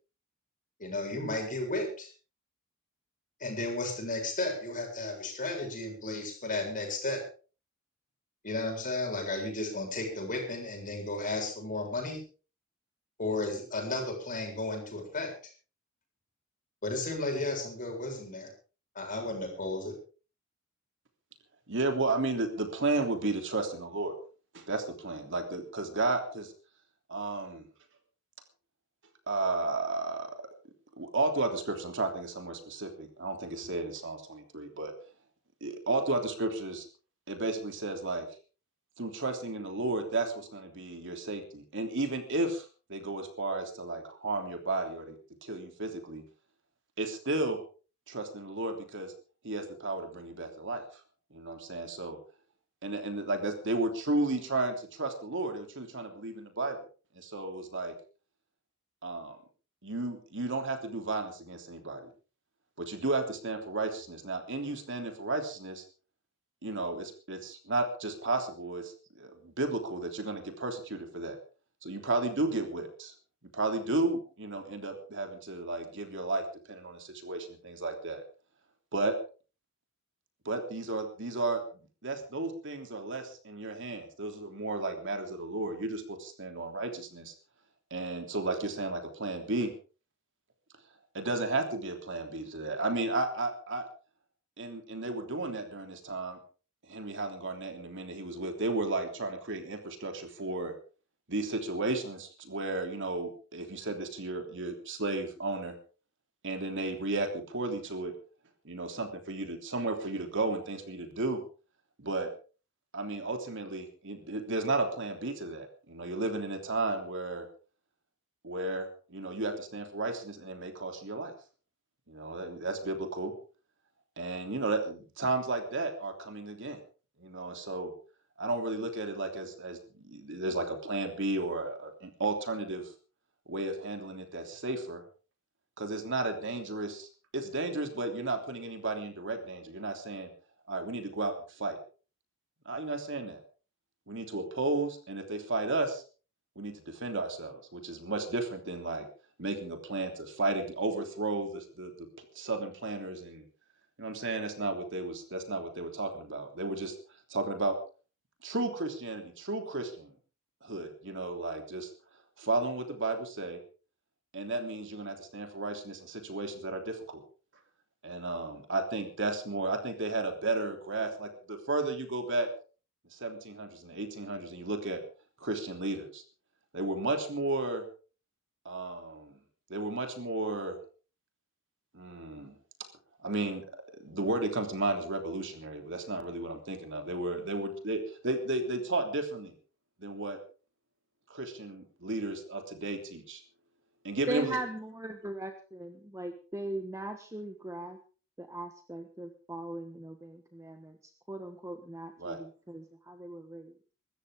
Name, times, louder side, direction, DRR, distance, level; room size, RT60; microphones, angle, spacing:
voice 1, 0.8-2.1 3.4-7.2 8.4-12.2 13.2-15.3 16.8-18.5 18.9-20.0, left 2 dB, 40° left, 2 dB, 7.4 m, -34 dB
voice 2, 21.7-24.2 24.5-26.5 27.1-27.7 29.3-30.3 31.0-34.9 35.6-36.9 37.3-38.3 39.0-45.1 45.4-46.2 47.0-47.6 48.1-49.1 49.4-50.8 51.3-52.2 52.8-56.8 57.1-57.9 59.0-59.4 59.8-62.0 62.8-65.8 66.6-71.4 71.8-73.1 73.5-78.2 78.9-79.1 80.4-81.6 82.0-87.3 87.9-89.7 91.1-93.8 94.6-96.4 96.9-100.7 101.3-105.8 106.4-108.1 108.6-111.4 112.0-112.3 112.9-117.5 118.4-121.3 122.1-123.3 124.2-126.8 127.2-127.9 128.4-132.9 133.5-135.0 135.8-140.3 140.7-141.8 142.6-143.4 144.1-146.0 146.5-149.0 149.4-152.1 152.3-153.4 154.0-156.9 157.3-157.7 158.4-160.1 160.6-161.9 162.4-163.6 164.3-167.2 168.0-172.5 173.1-175.0 175.4-176.2 176.7-177.8 178.6-179.4 179.7-180.8 181.9-182.6 183.2-183.6 184.0-189.5 190.0-190.4 191.3-193.4 194.0-194.6 202.2-202.4, right 2 dB, 60° right, 5 dB, 3.2 m, -33 dB
voice 3, 194.3-198.0 198.4-201.0 201.3-203.7, right 1 dB, 15° right, 6 dB, 1.3 m, -39 dB
24.5 x 13.5 x 3.7 m, 0.37 s
head